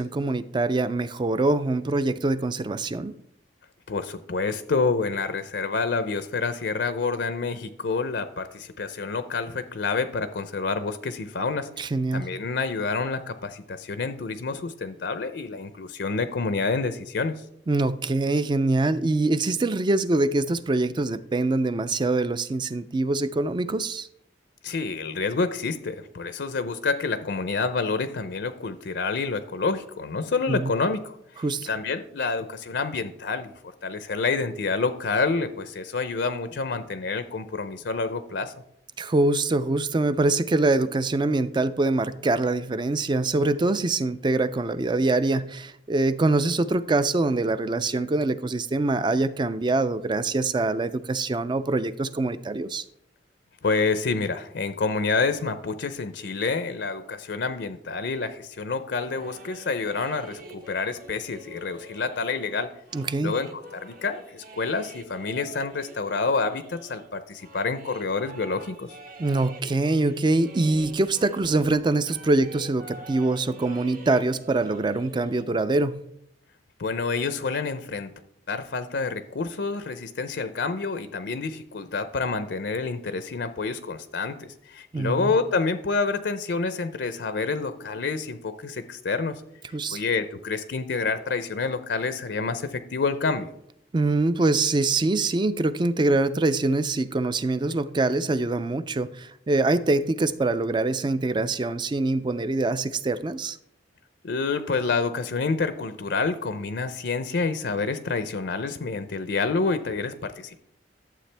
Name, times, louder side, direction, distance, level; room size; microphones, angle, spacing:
voice 1, 0.0-3.1 11.8-12.2 17.7-24.1 30.5-30.7 31.4-31.7 39.0-52.8 62.9-63.3 69.2-76.0 84.9-85.3 89.7-90.0 93.9-103.6, right 2 dB, 25° right, 0.4 m, -24 dB
voice 2, 3.9-11.7 12.1-17.4 24.6-33.5 33.8-38.5 53.6-62.7 63.2-69.0 76.8-78.1 78.5-89.4 89.9-93.5 104.2-110.6, left 4 dB, 65° left, 0.5 m, -28 dB
sound 1, 59.0-71.8 72.0-75.4, right 1 dB, 50° right, 1.1 m, -46 dB
11.5 x 7.3 x 3.3 m
head